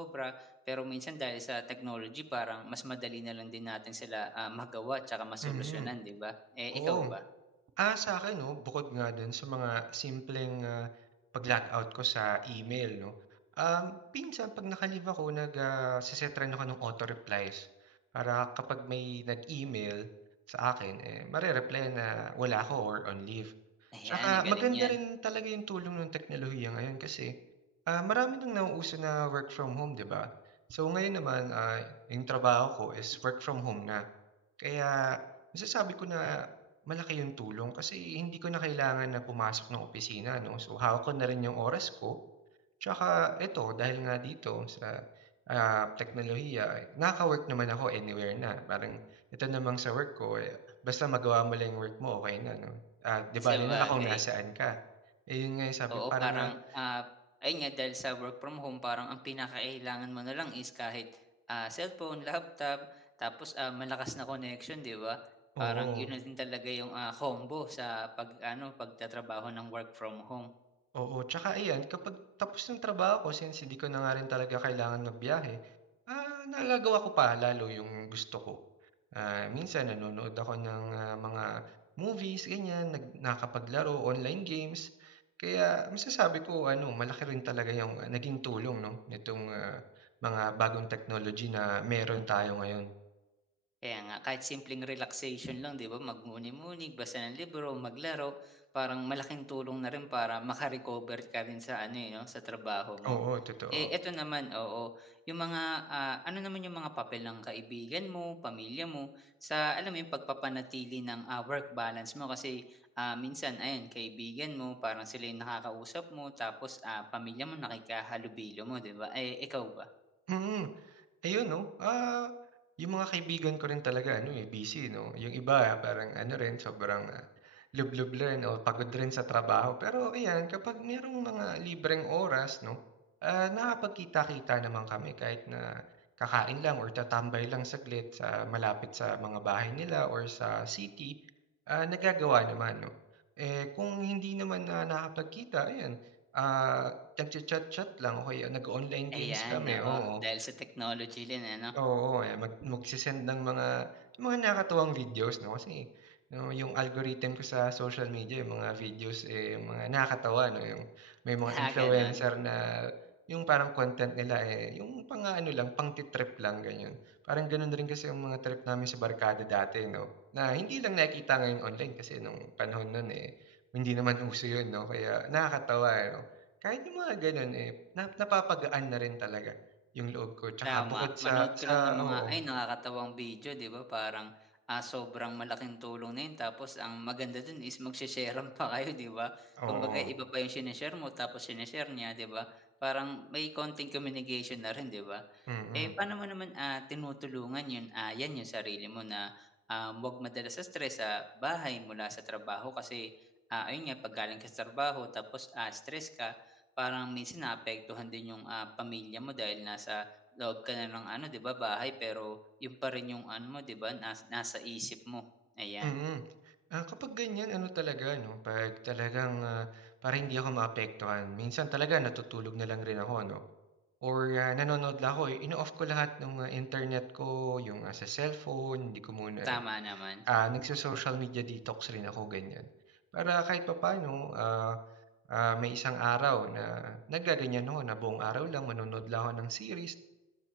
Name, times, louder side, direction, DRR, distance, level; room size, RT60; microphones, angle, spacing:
voice 1, 0.0-7.2 23.9-24.9 53.4-54.2 55.9-57.1 57.4-61.1 61.5-65.2 65.6-70.5 93.8-103.2 103.7-119.9 149.1-151.8 161.5-162.2 180.6-184.3 184.7-192.5 192.8-203.1 203.5-215.3 215.6-216.0 229.4-230.2, right 1 dB, ahead, 7 dB, 1.0 m, -39 dB
voice 2, 5.4-5.9 6.7-7.1 7.8-10.9 11.3-13.1 13.6-17.7 18.1-20.1 20.5-23.5 24.0-27.3 27.9-30.3 30.7-34.0 34.6-35.2 35.5-36.5 36.9-42.2 42.8-45.0 45.5-49.0 49.4-50.6 50.8-54.8 55.3-56.5 65.6-66.1 70.9-75.6 76.1-78.6 79.1-81.6 82.0-92.9 103.0-103.9 120.3-120.7 121.2-122.3 122.8-132.8 133.2-135.8 136.2-141.1 141.7-142.9 143.4-146.0 146.3-150.2 151.7-153.9 154.2-162.9 163.3-167.0 167.3-170.1 170.3-176.2 176.6-179.5 179.9-182.4 189.6-190.1 195.5-195.9 215.8-216.2 216.7-223.4 224.0-229.5 230.3-232.7 233.1-234.8 235.3-239.9, right 8 dB, 55° right, 11 dB, 0.8 m, -33 dB
13.5 x 12.5 x 3.1 m, 1.1 s
cardioid pair, 90°, 30 cm